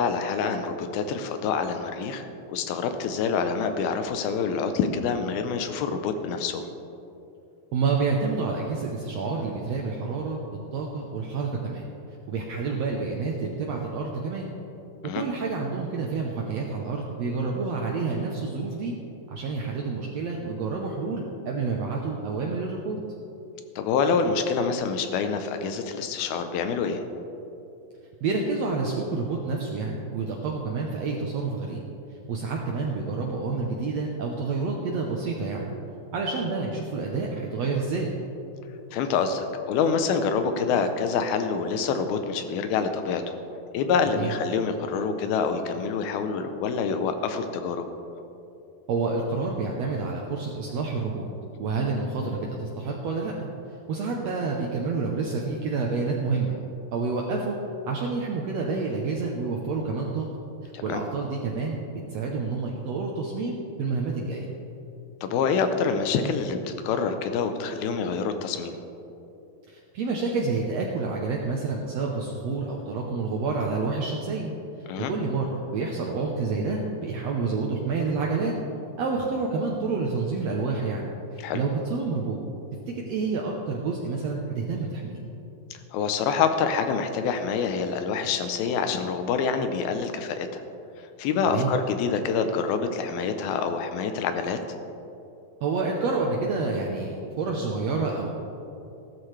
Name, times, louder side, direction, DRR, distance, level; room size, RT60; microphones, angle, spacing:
voice 1, 0.0-2.2 2.5-6.7 15.0-15.2 23.8-27.0 38.9-43.2 43.7-47.8 60.9-61.0 65.2-68.8 74.9-75.1 81.4-81.6 85.9-90.6 91.0-94.6, left 5 dB, 85° left, 7 dB, 2.7 m, -26 dB
voice 2, 7.7-10.4 10.7-11.9 12.3-14.5 15.1-18.9 19.3-23.0 28.2-31.8 32.3-35.7 36.1-38.1 44.1-44.3 48.9-51.3 51.6-53.3 53.9-56.5 56.9-57.6 57.9-60.3 60.8-61.8 62.1-64.4 69.7-74.5 75.1-78.5 79.0-81.1 81.3-82.4 82.9-85.2 91.4-91.7 95.6-98.3, right 4 dB, 80° right, -1 dB, 1.5 m, -28 dB
15.0 x 13.0 x 3.3 m, 2.8 s
omnidirectional pair, 4.2 m